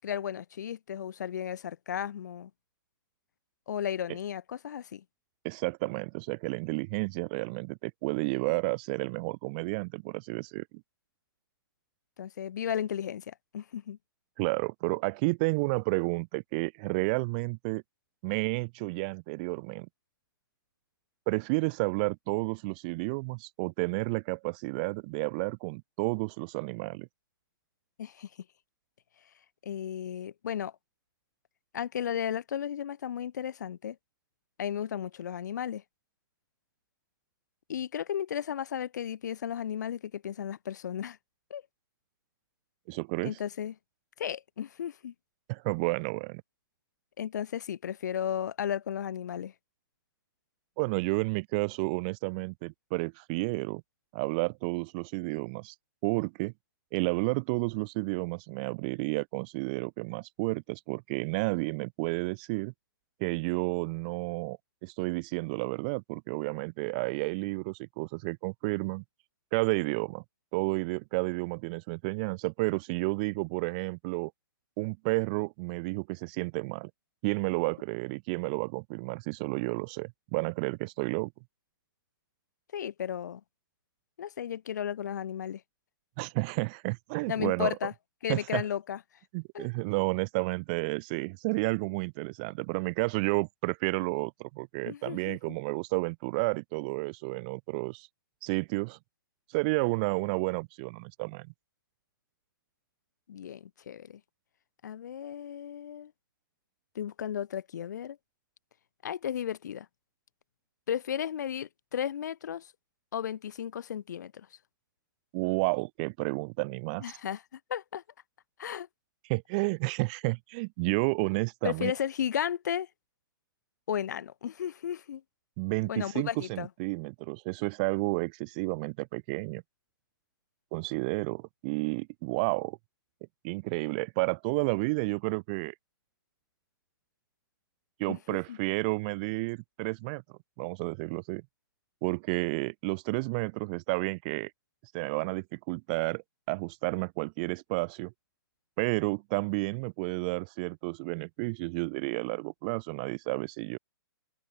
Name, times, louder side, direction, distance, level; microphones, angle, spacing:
voice 1, 0.0-2.5 3.7-5.0 12.2-14.0 28.0-28.3 29.6-30.7 31.7-34.0 34.6-35.8 37.7-41.2 41.5-41.6 43.2-43.7 44.2-45.1 47.2-49.5 82.7-83.4 84.2-85.6 87.3-87.9 88.2-89.0 89.5-89.7 94.8-95.6 103.3-104.2 104.8-106.1 106.9-108.2 109.0-109.9 110.9-112.7 113.1-114.5 117.0-118.0 118.6-118.9 121.6-122.9 123.9-125.2 125.9-126.7 138.1-138.6, left 9 dB, 50° left, 6.4 m, -34 dB
voice 2, 5.4-10.6 14.4-17.8 18.2-19.9 21.3-27.1 42.9-43.4 45.5-46.4 50.8-53.8 54.1-55.7 56.0-56.5 56.9-62.7 63.2-69.0 69.5-70.2 70.5-74.3 74.8-76.9 77.2-81.3 86.2-87.7 88.3-88.6 89.3-98.1 98.4-99.0 99.5-101.5 115.3-117.0 119.3-121.9 125.6-129.6 130.7-132.8 133.4-135.7 138.0-140.2 140.6-141.4 142.0-144.5 144.9-146.2 146.5-148.1 148.8-153.8, right 29 dB, 20° right, 7.1 m, -31 dB
hypercardioid pair, 180°, 12 cm